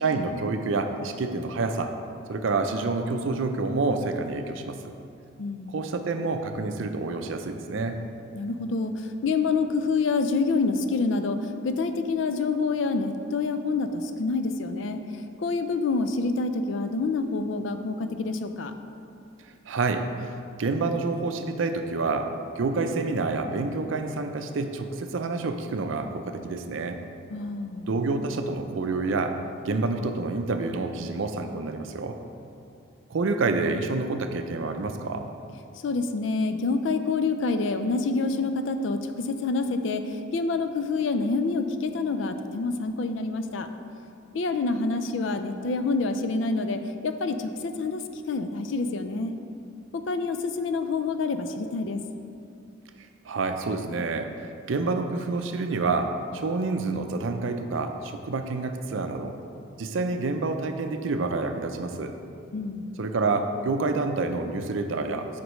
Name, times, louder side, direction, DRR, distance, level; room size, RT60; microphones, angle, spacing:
voice 1, 0.0-2.0 2.3-4.9 5.7-7.9 19.7-22.3 22.6-27.0 27.9-29.4 29.6-32.2 33.1-35.3 53.2-59.3 59.8-62.2 63.0-65.4, right 3 dB, 70° right, 6 dB, 0.5 m, -28 dB
voice 2, 5.4-5.7 8.3-15.0 15.4-18.7 27.3-27.9 35.8-43.7 44.3-48.0 48.3-49.3 49.9-52.0 62.5-62.8, left 3 dB, 65° left, 9 dB, 0.4 m, -27 dB
7.9 x 5.2 x 3.1 m, 2.6 s
head